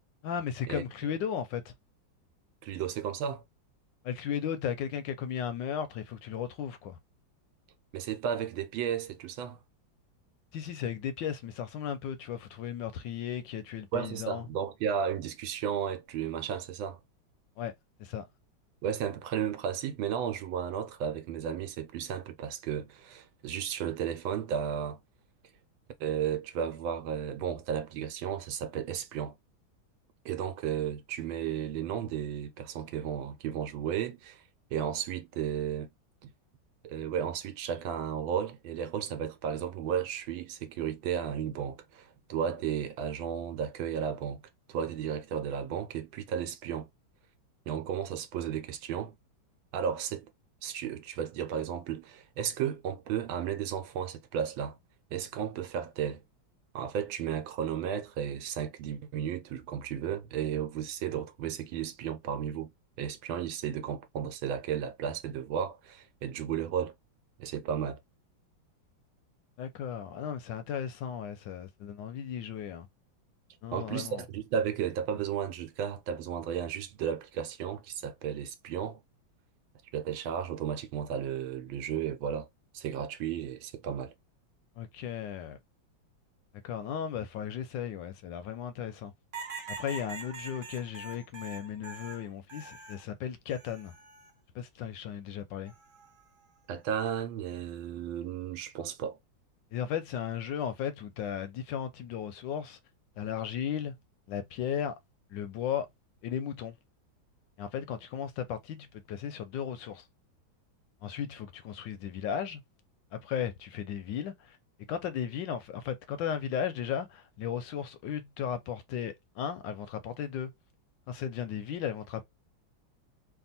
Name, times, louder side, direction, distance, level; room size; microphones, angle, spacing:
voice 1, 0.2-1.7 4.0-7.0 10.5-14.4 17.6-17.7 18.0-18.2 69.6-72.9 73.6-74.2 84.8-85.6 86.6-89.1 89.8-93.9 94.5-95.7 99.7-102.8 103.2-104.0 104.3-104.9 105.3-105.9 106.2-106.7 107.6-110.0 111.0-112.6 113.1-114.6 114.9-120.5 121.1-122.2, left 8 dB, 75° left, 1.2 m, -35 dB
voice 2, 2.6-3.4 7.9-9.6 13.9-17.0 18.8-25.0 26.0-29.3 30.2-34.4 34.7-35.9 36.2-36.3 36.8-44.4 44.7-46.9 47.7-49.1 49.7-50.3 50.6-54.8 55.1-56.2 56.7-62.7 63.0-66.9 67.4-68.0 73.7-79.0 79.9-82.5 82.7-84.1 87.2-87.3 96.7-99.2, right 8 dB, 80° right, 1.5 m, -34 dB
Metallic Bird Sweep, 89.3-93.0 93.5-94.3 95.7-96.1, right 4 dB, 35° right, 0.9 m, -44 dB
3.4 x 2.4 x 4.0 m
omnidirectional pair, 2.2 m